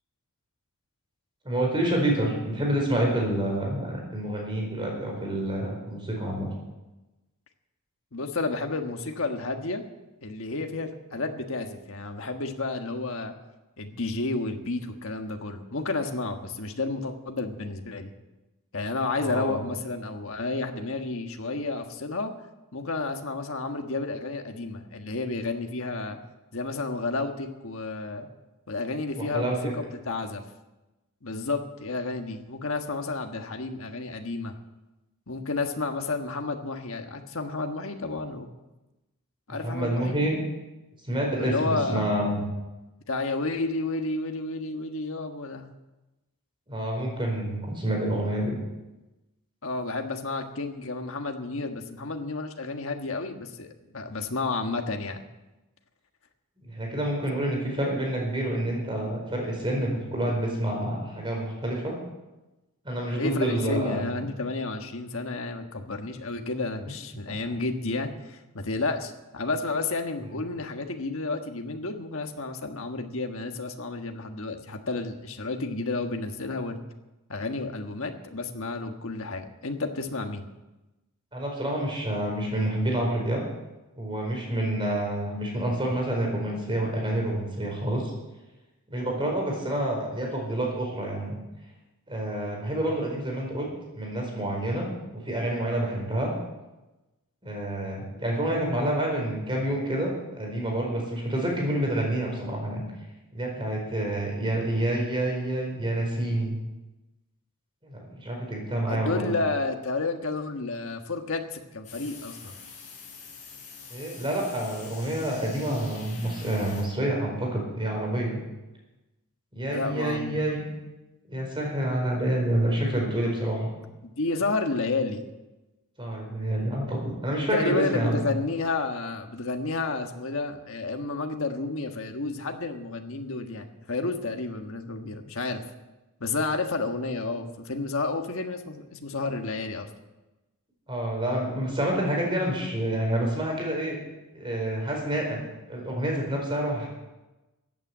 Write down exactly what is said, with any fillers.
ما قلتليش يا بيتر، بتحب تسمع ايه في ال- في المغنيين دلوقتي او في ال- في الموسيقى عامة؟ بص، انا بحب الموسيقى الهاديه اللي هي فيها آلات بتعزف. يعني ما بحبش بقى اللي هو الدي جي والبيت والكلام ده كله. ممكن اسمعه بس مش ده المفضل بالنسبه لي. يعني انا لو عايز اروق اه. مثلا او اريح دماغي شويه افصلها، ممكن اسمع مثلا عمرو دياب الاغاني القديمه اللي هي بيغني فيها، زي مثلا غلاوتك و... والاغاني اللي فيها موسيقى وحلاوتك. بتتعزف. بالظبط، ايه الاغاني دي؟ ممكن اسمع مثلا عبد الحليم اغاني قديمه. ممكن اسمع مثلا محمد محي. يعني هتسمع محمد محي طبعا. عارف محمد محمد محي؟ محي، سمعت اللي الاسم بس هو ما. بتاع يا ويلي ويلي ويلي ويلي ويلي يابا ده. آه، ممكن كنت سمعت الأغنية دي. اه، بحب اسمع كينج كمان محمد منير. بس محمد منير ملوش اغاني هاديه قوي، بس ب- بسمعه عامه يعني. احنا كده ممكن نقول إن في فرق بيننا كبير، وإن أنت فرق السن كل واحد بيسمع حاجة مختلفة. أنا مش ايه ضد فرق ال السن؟ يعني انا عندي ثمانية وعشرين سنه، يعني ما تكبرنيش قوي كده، انا مش من ايام جدي يعني. ما تقلقش، انا بسمع بس يعني بقول من الحاجات الجديده دلوقتي اليومين دول. ممكن اسمع مثلا عمرو دياب. انا لسه بسمع عمرو دياب لحد دلوقتي، حتى الشرايط الجديده اللي هو بينزلها والاغاني والالبومات بسمع له كل حاجه. انت بتسمع مين؟ أنا بصراحة مش مش من محبين عمرو دياب، ومش من آه، مش من أنصار مثلا الرومانسية والأغاني الرومانسية خالص. مش بكرهها، بس أنا ليا تفضيلات أخرى يعني. أه بحب برضو القديم زي ما انت قلت من ناس معينة، وفي أغاني معينة بحبها. أه يعني في أغنية كانت معلقة معايا من كام يوم كده، قديمة برضو بس مش متذكر مين اللي بتغنيها بصراحة يعني. اللي هي بتاعت آه، يا يا يا يا يا ناسيني. يعني مش عارف انت جبتها معايا ولا دول لا. آه، تقريبا كانوا الفور كاتس، كان فريق اصلا. إيه؟ لا لا، آه، أغنية قديمة. مص... آه، مصرية أعتقد، هي عربية. يا لا، يا ما يا يا ساحر على بالي، ولا مش فاكر بتقول ايه بصراحة. دي سهر الليالي. سهر الليالي أعتقد، أنا مش دي فاكر تقريبا الاسم اللي يا عم. بتغنيها بتغنيها اسمه ايه ده، يا اما ماجدة الرومي يا فيروز، حد من المغنيين دول يعني. فيروز تقريبا بنسبة كبيرة، مش عارف. بس انا عارفها الاغنية. اه، في فيلم سهر، او في فيلم اسمه اسمه سهر الليالي اصلا. اه لا، بس عامة الحاجات دي انا مش يعني، انا بسمعها كده ايه. آه، حاسس ان هي الاغنيه ذات نفسها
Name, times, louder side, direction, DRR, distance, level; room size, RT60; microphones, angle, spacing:
voice 1, 1.4-6.5 19.2-19.6 29.2-29.6 39.5-40.3 41.1-42.4 46.7-48.5 56.7-62.0 62.8-64.1 67.3-67.4 81.3-83.4 84.0-88.0 88.9-91.4 92.1-93.7 93.9-94.9 95.1-96.3 97.4-102.8 103.3-106.6 107.8-109.3 113.9-118.4 119.5-120.6 121.3-123.7 126.0-128.3 140.9-144.0 144.3-145.4 145.7-146.9, right 1 dB, 20° right, 0 dB, 4.7 m, -28 dB
voice 2, 8.1-9.8 10.2-13.3 13.8-18.1 18.7-22.3 22.7-26.2 26.5-28.3 28.7-30.4 31.2-34.5 35.3-38.5 39.5-40.2 41.4-42.0 43.1-45.6 49.6-53.7 53.9-55.2 63.1-76.8 77.3-80.4 108.9-112.5 119.7-120.4 124.2-125.2 127.5-135.6 136.2-139.9, left 3 dB, 60° left, 5 dB, 1.5 m, -31 dB
sound 1, 111.8-116.8, left 5 dB, 35° left, 5.7 m, -45 dB
14.5 x 9.0 x 8.1 m, 1.0 s
head